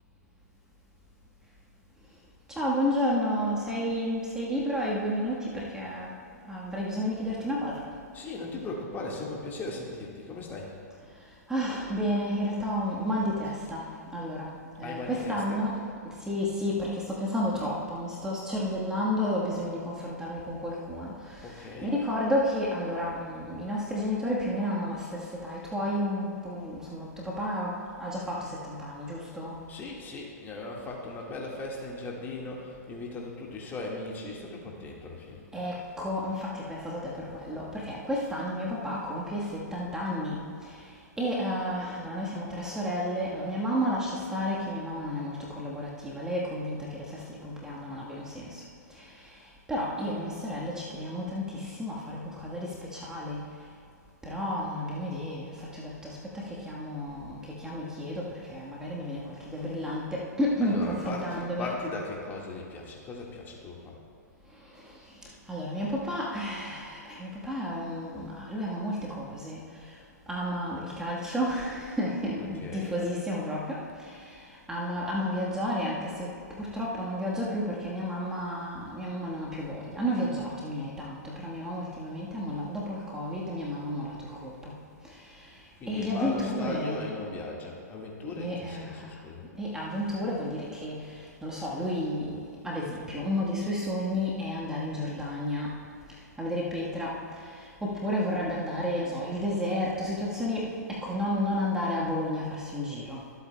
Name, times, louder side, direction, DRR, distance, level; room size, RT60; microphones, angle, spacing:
voice 1, 2.5-6.2 6.4-7.8 11.2-29.6 35.5-48.6 48.9-53.4 54.2-61.8 64.5-70.0 70.3-84.7 85.0-87.0 88.3-89.2 89.5-95.8 96.1-103.2, equal, 5° right, -5 dB, 1.3 m, -32 dB
voice 2, 8.1-10.8 13.4-13.6 14.8-15.6 21.4-22.0 29.7-35.4 60.6-64.0 72.4-73.0 85.8-89.5, left 2 dB, 20° left, -2 dB, 1.6 m, -38 dB
23.5 x 8.2 x 2.2 m, 2.3 s
figure-of-eight pair, 110°, 9 cm